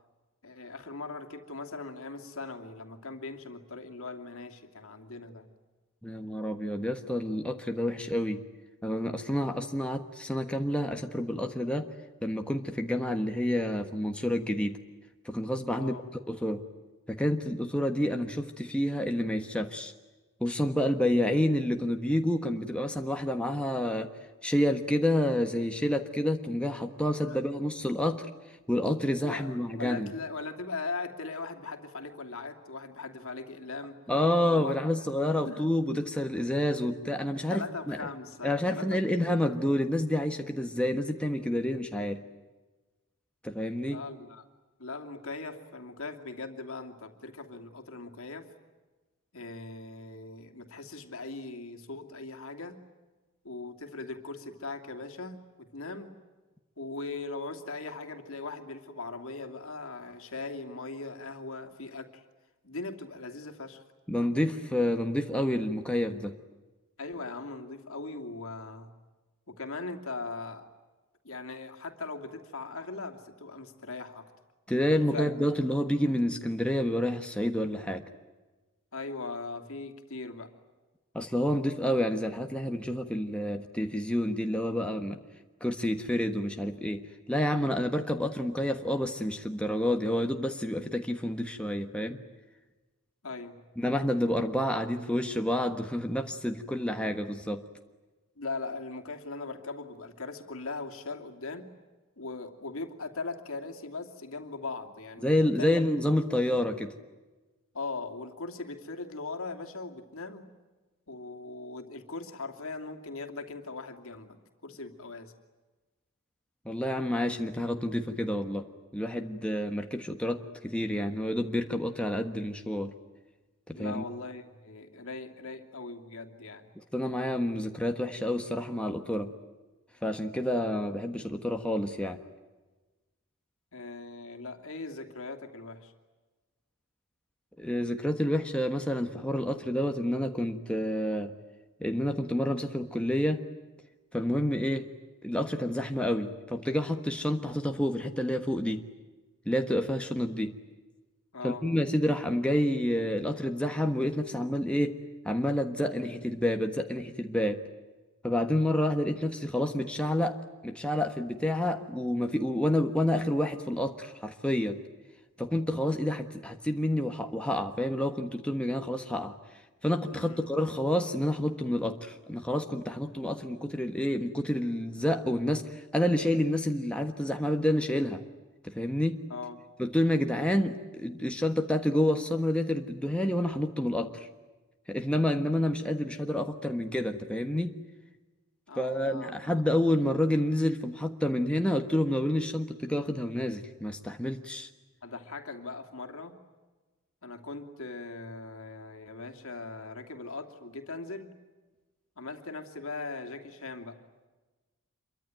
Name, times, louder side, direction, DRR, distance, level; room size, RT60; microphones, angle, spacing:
voice 1, 0.4-5.5 15.8-16.0 27.3-27.4 29.2-34.0 34.4-34.8 35.4-35.7 37.5-39.0 43.9-44.5 44.8-48.5 49.3-52.8 53.4-56.2 56.8-62.2 62.6-63.8 67.0-68.9 69.5-70.7 71.2-74.3 75.1-75.3 78.9-80.5 93.2-93.6 98.4-101.7 102.2-105.8 107.7-110.5 111.1-115.3 123.7-126.7 133.7-135.9 151.3-151.6 170.1-170.5 179.3-179.6 188.7-189.6 195.0-196.3 197.2-201.3 202.2-204.0, left 3 dB, 65° left, 5 dB, 2.7 m, -39 dB
voice 2, 6.0-8.4 8.8-11.9 12.2-14.8 15.2-16.0 16.3-16.6 17.1-19.9 20.4-24.1 24.4-28.3 28.7-30.1 34.1-38.0 38.4-42.2 43.4-44.0 64.1-66.4 74.7-78.0 81.1-85.2 85.6-92.2 93.8-97.6 105.2-106.9 116.6-122.9 123.7-124.0 126.9-129.3 130.0-132.2 137.6-141.3 141.8-143.4 144.1-144.9 145.2-148.9 149.5-150.6 151.4-155.0 155.2-157.6 158.2-164.8 165.4-169.3 169.8-178.2 178.6-179.3 179.8-184.1 184.9-187.7 188.8-194.7, left 1 dB, 5° left, 4 dB, 1.4 m, -29 dB
27.5 x 23.5 x 9.2 m, 1.2 s
head